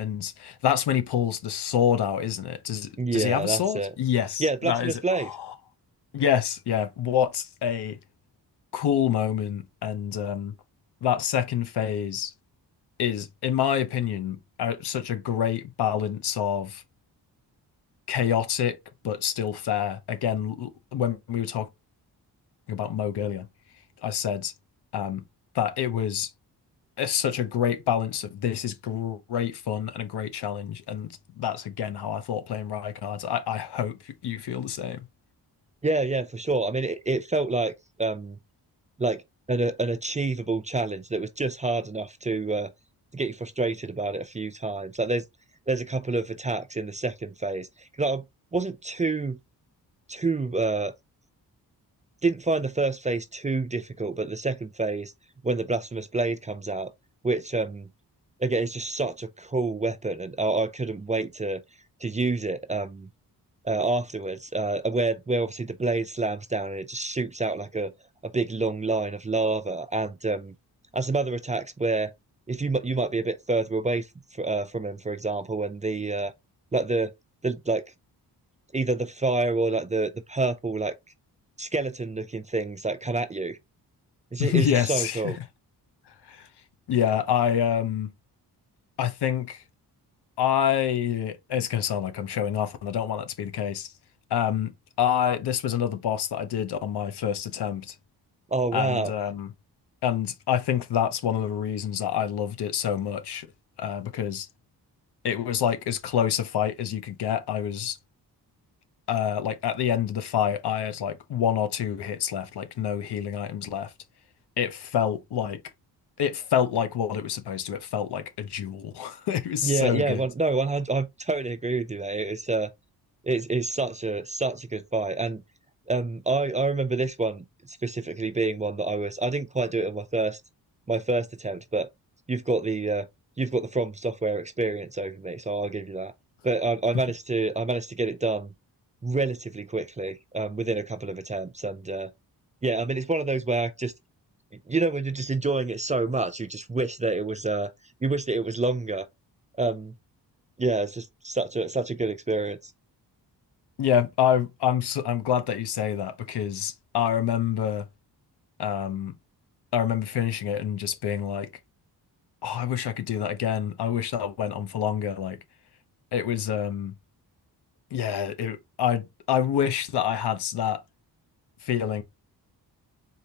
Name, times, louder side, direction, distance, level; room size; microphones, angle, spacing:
voice 1, 0.0-5.5 6.1-8.0 8.7-10.5 11.0-12.3 13.0-16.8 18.1-18.8 19.0-21.7 22.7-23.5 24.0-24.5 24.9-25.2 25.5-26.3 27.0-35.0 84.4-85.3 86.3-86.5 86.9-88.1 89.0-89.6 90.4-93.9 94.3-94.7 95.0-97.9 98.7-99.5 100.0-103.5 103.8-104.5 105.2-108.0 109.1-113.9 114.6-115.6 116.2-120.2 153.8-157.9 158.6-159.2 159.7-161.5 162.4-165.4 166.1-166.9 167.9-170.8 171.6-172.0, left 9 dB, 75° left, 0.8 m, -27 dB
voice 2, 3.0-3.9 4.4-5.3 35.8-37.7 38.0-38.4 39.0-39.2 39.5-42.7 43.1-45.2 45.7-48.2 48.5-49.4 50.1-50.9 52.2-55.1 55.4-56.9 57.2-57.9 58.4-61.6 62.0-63.1 63.6-67.9 68.2-70.5 70.9-72.1 72.5-74.1 74.3-76.3 76.7-77.1 77.4-77.8 78.7-80.9 81.6-83.6 84.3-85.4 98.5-99.1 119.6-122.7 123.2-125.4 125.9-130.4 130.9-131.9 132.3-133.1 133.4-136.1 136.4-138.5 139.0-142.1 142.6-143.9 144.7-147.7 148.0-149.1 149.6-149.9 150.6-152.6, right 3 dB, 20° right, 0.4 m, -27 dB
4.0 x 3.7 x 2.8 m
cardioid pair, 90°, 40 cm